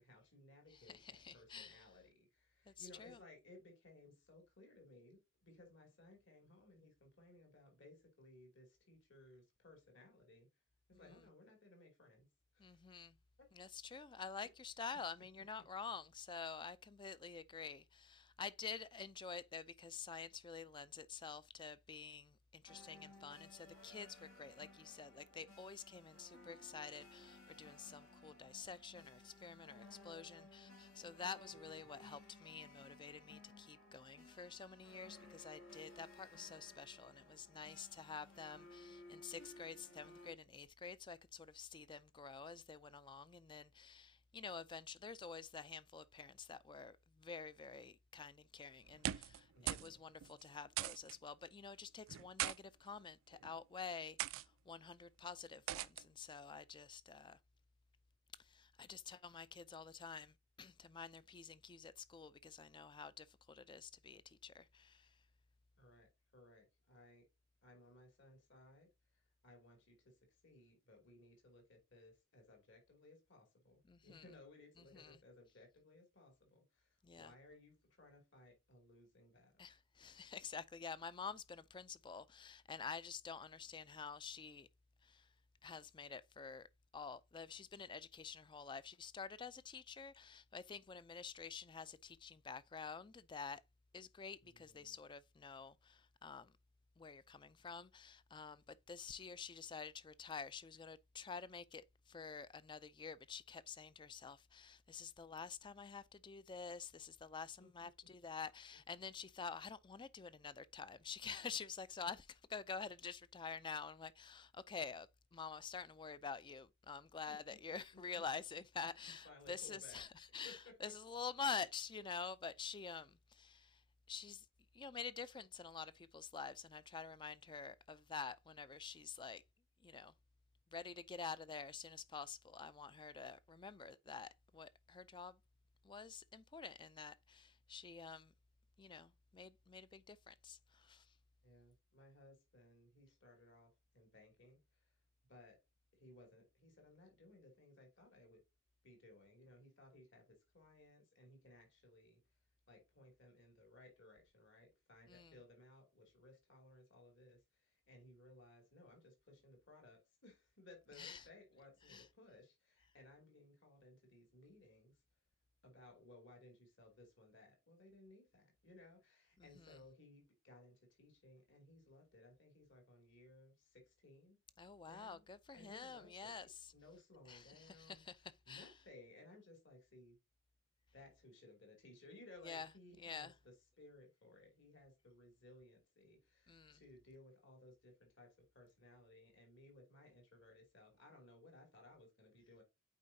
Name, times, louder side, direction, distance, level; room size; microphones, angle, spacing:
voice 1, 0.0-10.5 10.9-12.3 12.5-12.8 13.4-13.5 13.8-13.9 14.4-14.5 31.7-31.9 49.5-50.0 65.8-67.3 67.6-68.9 69.4-79.6 94.4-95.0 107.6-107.7 117.3-117.8 118.1-118.2 118.8-120.0 120.4-120.8 141.4-144.8 145.3-145.6 145.9-148.4 148.8-152.2 152.7-164.9 165.6-174.4 174.9-175.3 175.5-178.0 178.5-180.2 180.9-192.6, left 2 dB, 60° left, 2.7 m, -62 dB
voice 2, 0.7-1.9 2.7-3.2 10.9-11.2 12.6-13.2 13.5-57.4 58.4-65.1 73.9-74.2 74.8-75.2 77.0-77.3 79.6-84.7 85.0-85.3 85.6-86.7 86.9-93.6 93.9-96.5 97.0-123.8 124.1-124.5 124.7-129.4 129.8-130.1 130.7-135.4 135.8-138.3 138.8-141.1 155.1-155.4 161.0-161.3 161.8-162.1 169.4-169.8 174.6-176.7 177.3-178.7 182.4-182.7 183.0-183.3 186.5-186.8, left 5 dB, 20° left, 0.3 m, -49 dB
sound 1, 22.7-40.3, left 2 dB, 80° left, 2.2 m, -60 dB
sound 2, 48.9-49.4 49.7-49.9 50.2-50.3 50.8-51.2 52.1-52.6 53.3-53.6 54.2-54.4 55.7-56.0, right 12 dB, 70° right, 0.3 m, -40 dB
8.4 x 4.6 x 2.7 m
head